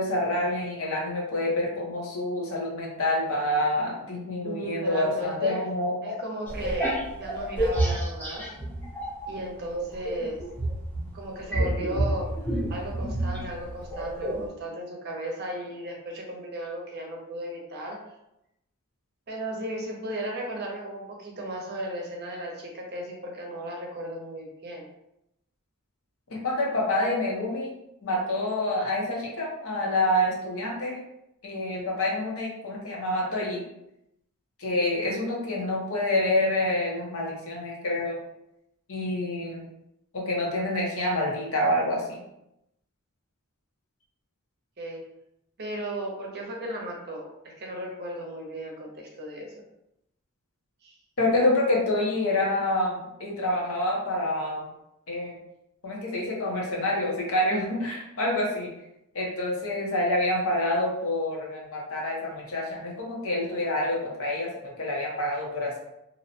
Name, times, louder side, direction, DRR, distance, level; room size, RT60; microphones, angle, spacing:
voice 1, 0.0-6.2 26.3-27.7 28.0-31.0 31.4-33.7 34.6-38.2 38.9-39.6 40.1-42.2 51.2-54.7 55.1-55.3 55.8-58.7 59.1-65.8, left 1 dB, 65° left, -2 dB, 0.7 m, -27 dB
voice 2, 4.4-5.6 6.0-8.5 9.3-10.4 11.1-12.3 12.5-18.0 19.3-24.9 44.8-45.0 45.6-49.6 50.8-51.0, right 1 dB, 50° right, 0 dB, 0.6 m, -35 dB
sound 1, 6.5-9.3 9.7-14.5, right 1 dB, 10° left, 0.7 m, -29 dB
2.6 x 2.1 x 2.8 m, 0.84 s
head